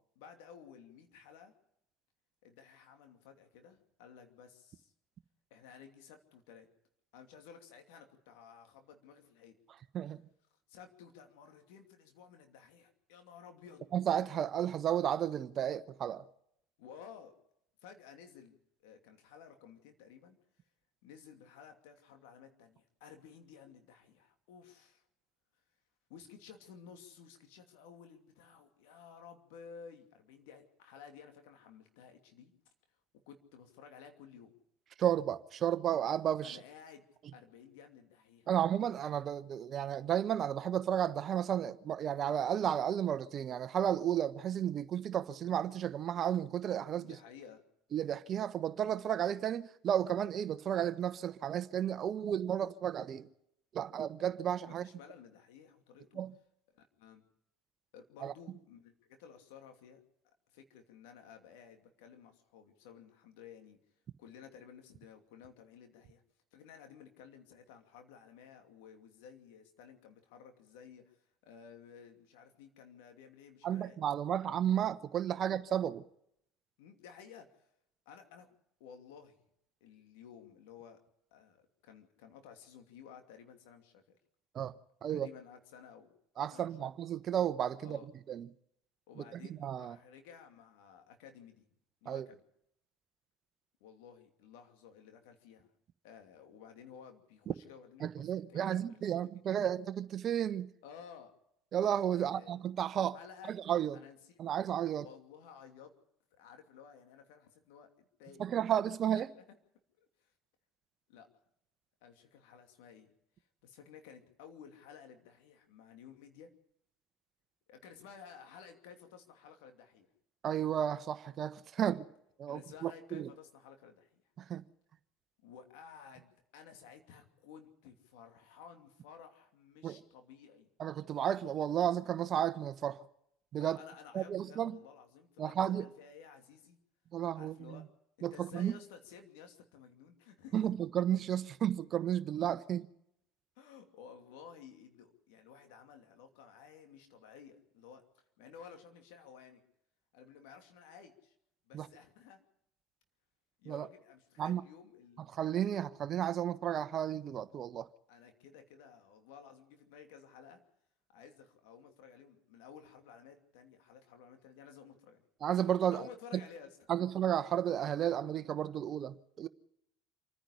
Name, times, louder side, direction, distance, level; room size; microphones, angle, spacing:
voice 1, 0.2-1.5 2.4-4.9 5.5-6.7 7.1-9.5 10.7-13.8 16.8-17.3 17.8-20.4 21.0-25.0 26.1-32.5 33.3-34.5 36.4-37.1 37.3-38.5 46.9-47.6 54.7-56.2 56.7-57.2 57.9-60.0 60.5-63.8 64.2-66.2 66.5-74.0 75.3-75.6 76.8-77.7 78.1-79.4 79.8-81.0 81.3-84.0 85.1-86.9 87.8-88.1 89.1-91.6 92.0-92.4 93.8-95.7 96.0-99.5 100.8-101.3 102.1-102.7 103.1-103.6 103.9-104.5 105.0-105.9 106.3-107.9 108.2-108.5 109.1-109.4 110.2-110.3 111.1-111.3 112.0-113.1 113.4-116.5 117.7-120.1 121.9-122.0 122.5-124.2 125.4-130.7 133.6-136.8 137.3-137.8 138.2-140.6 143.6-149.6 150.1-151.3 151.7-152.4 153.6-155.4 158.1-160.6 161.1-165.2 165.8-166.8, left 7 dB, 75° left, 2.7 m, -55 dB
voice 2, 13.9-16.2 35.0-36.6 38.5-47.1 47.9-53.3 53.7-54.9 56.1-56.3 58.2-58.3 73.6-76.0 84.5-84.7 85.0-85.3 86.4-88.0 88.3-88.5 89.2-89.3 89.5-90.0 92.0-92.2 98.0-100.7 101.7-103.2 103.5-104.0 104.4-105.1 108.4-109.3 120.4-122.0 122.4-123.3 124.4-124.6 129.8-130.0 130.8-133.0 133.5-133.8 134.1-134.7 135.4-135.8 137.1-137.8 138.2-138.7 140.5-142.9 151.7-151.9 153.6-153.9 154.4-154.6 155.3-157.9 165.4-166.0 166.9-169.5, right 10 dB, 45° right, 1.1 m, -33 dB
27.5 x 10.0 x 9.9 m
hypercardioid pair, 75°, 0 cm